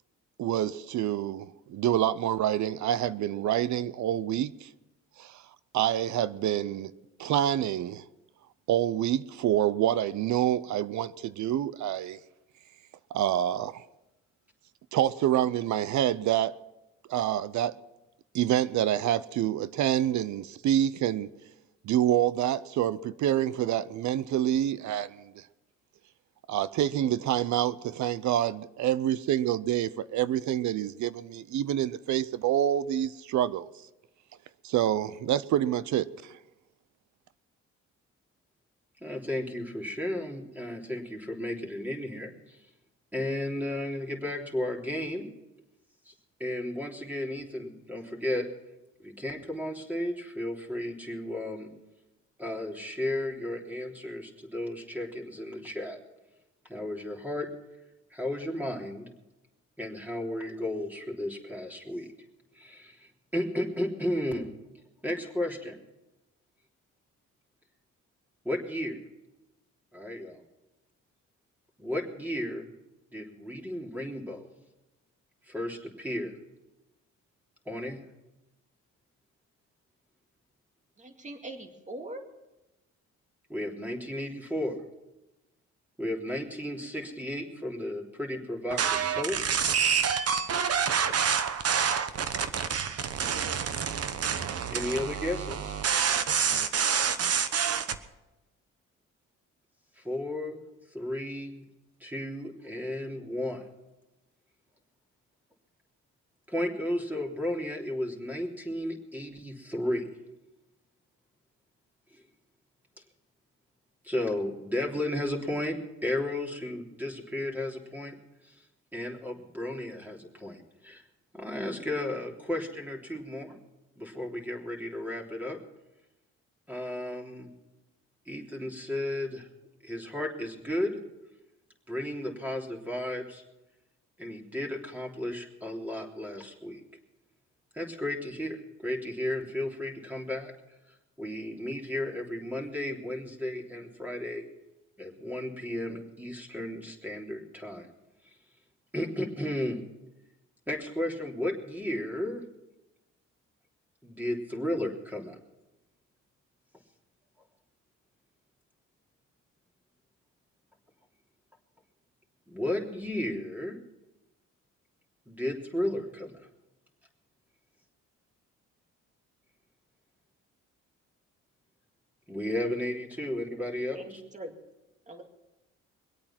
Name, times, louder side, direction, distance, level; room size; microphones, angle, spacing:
voice 1, 0.4-4.7 5.2-5.4 5.7-6.9 7.2-8.0 8.7-12.2 13.1-13.8 14.9-16.5 17.1-17.7 18.3-21.3 21.8-25.4 26.5-33.7 34.6-36.4, right 11 dB, 70° right, 0.6 m, -27 dB
voice 2, 39.0-42.6 43.1-45.3 46.0-46.1 46.4-48.4 49.0-51.7 52.4-56.0 56.6-57.5 58.1-59.1 59.8-62.1 62.5-64.5 65.0-65.8 68.4-69.0 69.9-70.4 71.8-72.7 73.1-74.5 75.5-76.4 77.6-78.0 83.5-84.8 86.0-89.4 94.7-95.9 100.0-100.6 100.9-101.6 102.0-103.6 106.5-110.1 114.0-118.2 118.4-118.6 118.9-121.0 121.3-123.6 124.0-125.6 126.7-127.5 128.2-129.5 129.8-131.0 131.9-133.4 134.2-136.8 137.7-140.5 141.2-144.4 145.0-147.9 148.9-149.8 150.7-152.4 154.0-155.4 162.5-163.8 165.3-166.4 172.3-174.0, left 1 dB, 5° right, 3.3 m, -34 dB
voice 3, 81.0-82.2 173.9-174.6 175.1-175.2, right 1 dB, 25° right, 2.2 m, -41 dB
sound 1, 88.7-98.0, right 7 dB, 55° right, 1.1 m, -27 dB
23.0 x 8.7 x 5.9 m
cardioid pair, 90°, 30 cm